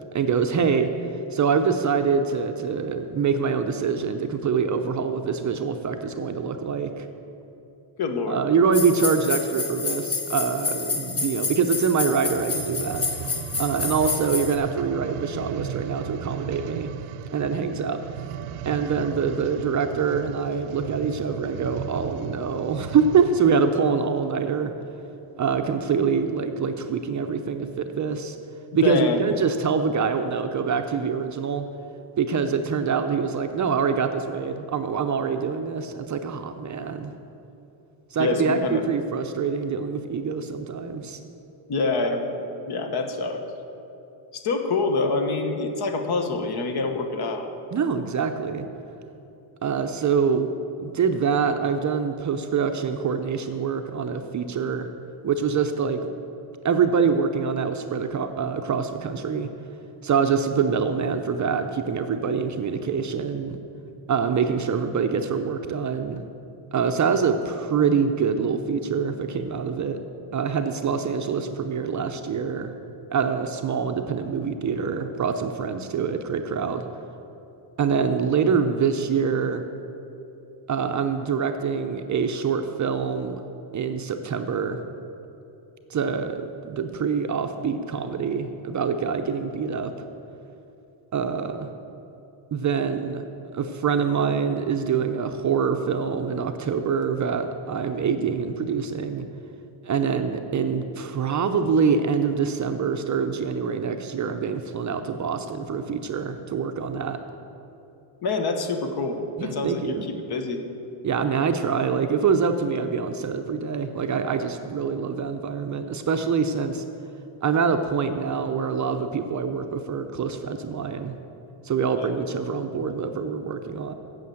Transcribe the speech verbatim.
and goes, hey, so I've decided to, to make my own decision to completely overhaul what this visual effect is going to look like. Good Lord. Uh, you're going to be charged extra for this, uh, you know, because it's in my rider, I can do that. Uh, and also, you're going to have to rewrite the shot list right now to accommodate me, and then hangs up. And then the, the director and I look at each other and go, oh no. So we had to pull an all-nighter, uh, completely like like tweaking everything to fit this. Because Dang. we couldn't just tell the guy, well, no, go back to the original. Because it turned out he was like, no, I already got this made. I'm, I'm already doing this. And it's like, oh man. So that yeah, can be pretty frustrating dealing with ego sometimes. Yeah, yeah, that sucks. Still cool though. I mean, it's like a puzzle, you know, you gotta work it out. No, exactly. Uh, so did that. I've done post-production coordination work on a feature, which was just like everybody working on that was spread aco- uh, across the country. So I was just the middleman for that, keeping everybody in communication, uh, making sure everybody gets their work done. Uh, so that was a pretty good little feature that came out of it. I uh, had this Los Angeles premiere last year at a small independent movie theater, brought some friends to it, great crowd. And then later this year, uh, I'm directing a short film in September. It's a the pretty offbeat comedy about a guy getting beat up. Uh, then a friend of mine is doing a horror film in October that I'm ADing and producing. And then in probably end of December, start of January next year, I'm being flown out to Boston for a feature to work on that. Man, that's super cool. It sounds like you keep it busy. Yeah, I mean, I try. Like, if it was up to me, I'd be on set every day. Like, I, I just really love that environment, especially since I'm at a point now where a lot of the people I work with are close friends of mine. So we all bring each other on board whatever we're working on.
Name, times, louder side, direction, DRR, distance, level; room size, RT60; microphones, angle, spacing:
voice 1, 0.1-0.9 1.3-7.1 8.3-13.0 13.6-16.9 17.3-18.0 18.7-24.7 25.4-28.4 28.7-31.7 32.2-37.1 38.1-41.2 47.7-48.7 49.6-54.9 55.2-56.1 56.6-59.5 60.0-63.6 64.1-66.2 66.7-70.0 70.3-72.7 73.1-76.9 77.8-79.6 80.7-83.4 83.7-84.8 85.9-89.9 91.1-91.7 92.5-93.2 93.5-99.2 99.8-107.2 109.4-110.1 111.0-116.8 117.4-121.2 121.6-123.9, right 6 dB, 35° right, 7 dB, 0.6 m, -25 dB
voice 2, 8.0-8.4 28.8-29.2 38.2-38.9 41.7-43.4 44.3-47.5 108.2-110.0 110.3-110.6 122.0-122.1, left 3 dB, 50° left, 6 dB, 1.2 m, -26 dB
sound 1, 8.7-14.6, left 4 dB, 30° left, 1.3 m, -29 dB
sound 2, 12.3-23.6 24.2-24.3, right 10 dB, 85° right, 0.6 m, -36 dB
8.5 x 7.2 x 7.7 m, 2.9 s
cardioid pair, 120°, 49 cm